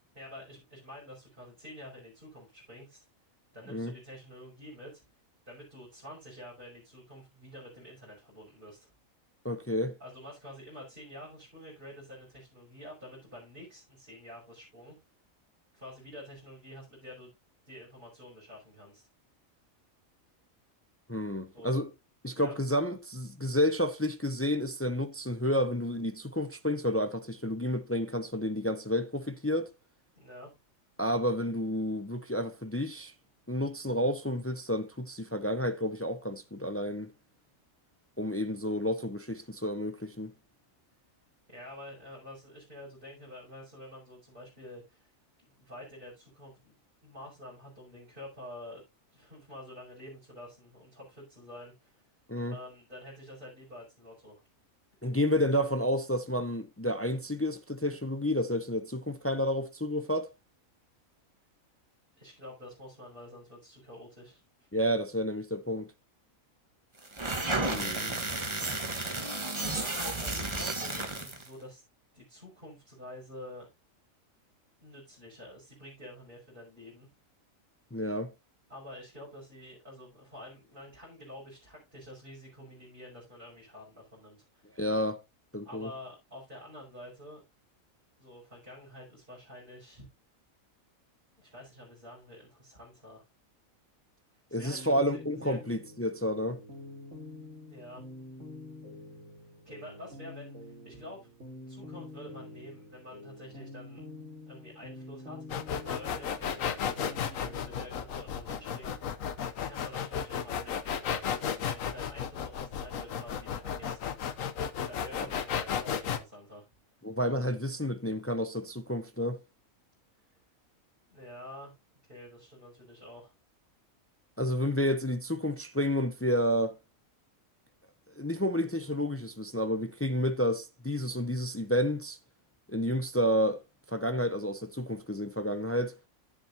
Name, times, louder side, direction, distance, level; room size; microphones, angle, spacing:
voice 1, 0.1-3.0 3.5-5.0 5.4-8.9 10.0-15.0 15.7-17.3 17.7-19.0 21.5-21.8 22.4-22.5 30.1-30.5 41.5-45.1 45.5-46.7 47.0-52.0 52.4-54.4 55.5-55.9 62.2-64.7 67.5-68.0 69.6-71.8 72.1-73.7 74.8-77.1 78.7-84.8 85.6-87.4 88.2-90.0 91.4-93.2 94.5-95.6 97.7-98.0 99.6-101.3 101.7-104.0 104.5-109.2 109.6-114.1 114.8-116.6 121.1-121.7 122.1-123.3, left 1 dB, 40° right, 6.7 m, -48 dB
voice 2, 9.4-10.0 21.1-21.9 22.2-29.7 31.0-33.1 33.5-37.1 38.2-40.3 52.3-52.6 55.0-60.3 64.7-65.9 67.7-68.1 77.9-78.3 84.8-85.2 85.5-85.9 94.5-96.6 117.0-119.4 124.4-126.8 128.2-132.2 132.7-133.6 133.9-136.0, equal, 20° left, 0.3 m, -30 dB
sound 1, 67.0-71.5, right 2 dB, 20° right, 1.5 m, -32 dB
sound 2, 94.6-107.9, left 1 dB, 60° right, 3.3 m, -47 dB
sound 3, 105.5-116.2, left 8 dB, 75° left, 1.2 m, -33 dB
11.0 x 10.0 x 2.8 m
omnidirectional pair, 1.5 m